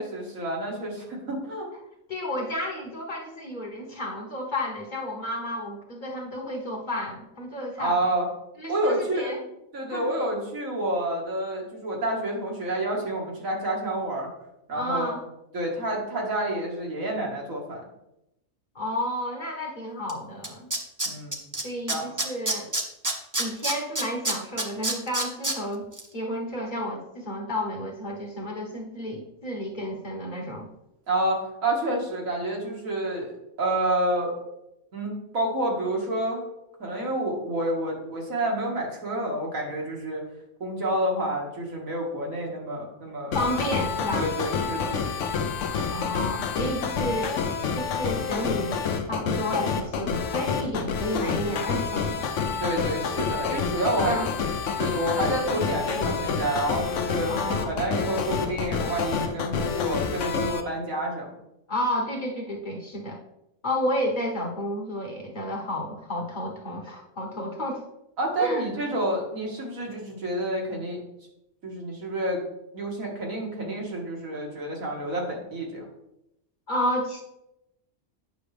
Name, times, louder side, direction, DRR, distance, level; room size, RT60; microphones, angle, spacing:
voice 1, 0.0-1.7 7.8-8.3 8.7-9.3 9.7-14.3 14.7-15.1 15.5-17.8 21.1-21.4 21.9-22.1 31.1-33.3 33.6-34.3 34.9-36.5 36.8-40.2 40.6-43.4 44.2-45.0 52.6-54.3 54.8-57.4 57.7-61.3 68.2-71.0 71.6-72.4 72.7-75.8, right 1 dB, 85° right, -2 dB, 2.3 m, -29 dB
voice 2, 2.1-8.1 8.6-9.5 9.9-10.1 14.7-15.2 18.7-20.7 21.6-22.7 23.4-25.8 26.1-30.7 43.3-44.3 45.7-47.3 47.7-52.3 54.0-54.3 57.2-57.7 61.7-63.2 63.6-67.8 68.4-68.7 76.7-77.2, left 1 dB, 40° left, -1 dB, 1.3 m, -31 dB
Tools, 20.1-20.2 20.4-21.6 21.9-25.5 25.9-26.0, right 2 dB, 15° right, 0.8 m, -26 dB
sound 1, 43.3-60.6, left 6 dB, 70° left, 1.0 m, -28 dB
9.2 x 6.1 x 3.4 m, 0.85 s
omnidirectional pair, 1.4 m